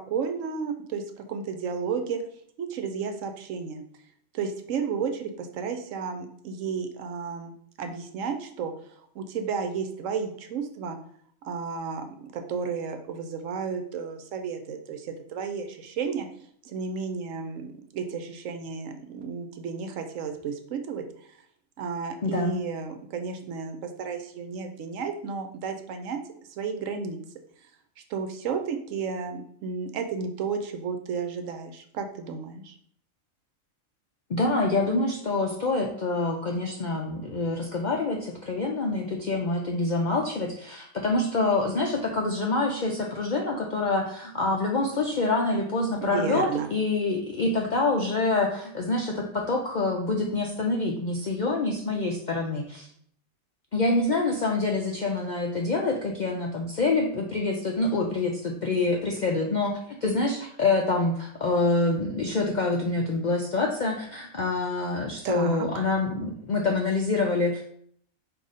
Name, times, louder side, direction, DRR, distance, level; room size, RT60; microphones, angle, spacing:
voice 1, 0.1-2.2 2.6-3.8 4.3-8.7 9.1-11.0 11.4-16.3 16.6-21.0 21.8-26.2 26.6-27.2 28.1-32.7 46.0-46.7 65.2-65.7, right 5 dB, 75° right, 6 dB, 1.0 m, -32 dB
voice 2, 22.2-22.6 34.3-52.9 53.7-67.6, left 3 dB, 60° left, 0 dB, 0.4 m, -26 dB
4.0 x 2.7 x 4.8 m, 0.64 s
omnidirectional pair, 1.4 m